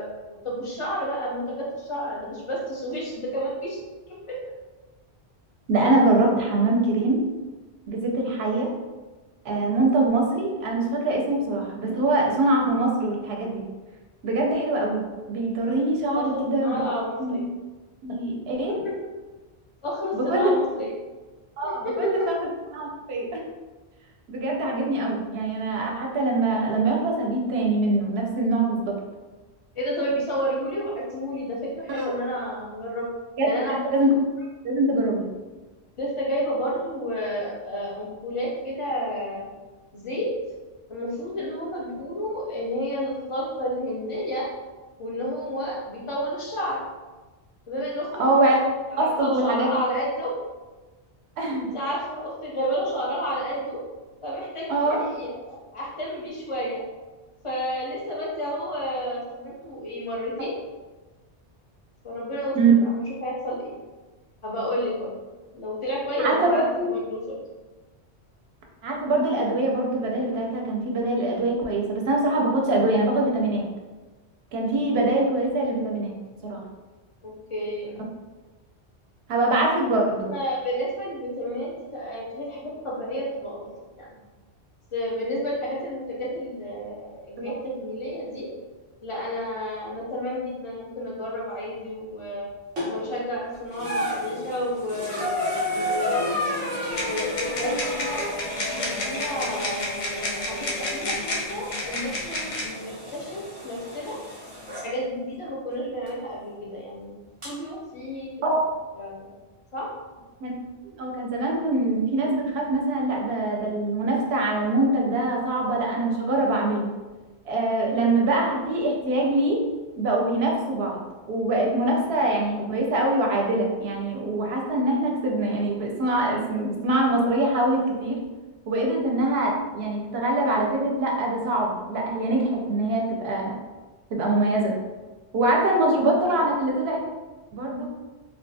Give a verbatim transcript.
طب والشعر بقى، منتجات الشعر ده مش بس تشويش، ده كمان في ده انا جربت حمام كريم بزيت الحياه، آه، منتج مصري، انا مش فاكره اسمه بصراحه، بس هو صنع في مصر والحاجات دي بجد حلوه قوي، بيطري شعري كده. صناعة مصرية. بي- ايه فخر بكل الصناعة المصرية. اه بكل فخر صناعة مصرية. بجد عجبني قوي، يعني انا حتى لما لما يخلص هجيب تاني منه نفس النوع بالظبط. ايه ده؟ طيب بيصوريهولي وبعتيهولي، ده فكرة حلوة ان انا اجربه. يعني بجد انا لازم لازم تجربيه. لسه جايبة برضو آه، آه، أمبولات كده زيت. المفروض ان هما بيقولوا ان هي الخلطة الهندية، وان هو بيطول الشعر. بما ان اختي اه وبعد الغلبانة اصلا والحاجات شعرها دي. على قده، انت عارفة ان اختي الغلبانة شعرها على قده، فمحتاج اه يعني اهتم بيه شوية. فلسه بدي اهو آه، استخدمته ايه مرتين. فربنا يستر بقى، أمم. هنشوف هيحصل ايه. هبقى اقول لك برضه، لو طلع كويس عارفه هبعت لك برضو برضه صورته. عارفه برضو الادويه، برضو البدائل بتاعتها كان في بدائل لادويه كويسه، بس انا بصراحه ما باخدش ادويه، انا باخد فيتامينات. كان في بدائل كويسه للفيتامينات بصراحه. اوكي. هبقى ابعتلك برضو. آه، بالنسبة للفيتامينات دي آه، هي الحاجات الطبيعية بتبقى لطيفة يعني. بس بالنسبة للحاجات المنتجات ال- اللي هي التجميلية دي، لا أنا أنا تمام جدا، ممكن أجرب عادي و... وأشجع الصناعة المحلية و... و... وكمان فيها هتبقى فيها فرصة إن احنا نكتشف نفسنا حاجات جديدة ما كناش بنعملها قبل كده يعني. كل يوم في اه اكتشافات، صح؟ كان اه كان زمان في ناس بتخاف مثلا، لا ده ده المنافسه على المنتج ده صعبه، لا انا مش هجرب اعمله. آه لما بقى في احتياج ليه بقوا بينافسوا بعض، وبقت منافسه يعني كويسه قوي وعادله يعني، وحاسه ان احنا كسبنا يعني. الصناعه الصناعه المصريه حاولت كتير وقدرت انها يعني تتغلب على فكره لا ده صعب، لا هي نجحت ان هي تبقى تبقى مميزه. وعارفه المشروبات طبعا اللي طلعت برضه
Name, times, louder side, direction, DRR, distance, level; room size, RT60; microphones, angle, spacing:
voice 1, 0.0-3.8 4.1-4.4 16.1-16.3 16.6-17.4 18.7-18.8 19.8-20.9 21.6-22.3 29.8-33.1 33.4-33.7 36.0-39.5 39.9-40.3 40.9-44.5 45.0-46.8 47.7-48.3 49.0-50.3 51.6-53.8 54.2-56.8 57.4-60.5 62.0-63.8 64.4-65.1 65.5-67.4 77.2-78.0 80.3-83.7 84.0-84.1 84.9-88.5 89.0-92.5 92.8-95.3 95.7-96.5 96.9-98.2 98.6-99.8 100.5-104.2 104.8-107.1 107.4-108.3 108.9-109.3 109.7-109.9 121.9-122.1 135.6-135.7, equal, 45° left, -4 dB, 0.4 m, -31 dB
voice 2, 5.7-7.2 7.9-8.7 9.4-13.6 14.2-15.0 15.3-16.8 17.2-17.4 18.0-18.7 20.1-20.5 21.6-22.2 22.7-23.4 24.3-28.9 31.9-32.1 33.4-34.1 34.6-35.3 48.2-48.6 49.0-49.7 51.4-51.7 54.7-55.0 62.5-62.7 66.2-66.9 68.8-73.6 74.5-76.1 76.4-76.6 79.3-80.3 87.4-87.5 108.4-108.6 110.4-110.5 110.8-116.9 117.5-119.6 120.0-128.2 128.7-133.5 134.1-134.7 135.3-137.0 137.5-137.9, right 2 dB, 70° right, 0 dB, 0.8 m, -23 dB
Kettle fill, 92.8-93.2 93.7-104.9 106.1-106.2 107.4-107.5, left 1 dB, 45° right, 0.4 m, -31 dB
sound 1, 96.9-102.7, left 2 dB, 85° left, 1.0 m, -31 dB
2.3 x 2.3 x 2.6 m, 1.2 s
omnidirectional pair, 1.1 m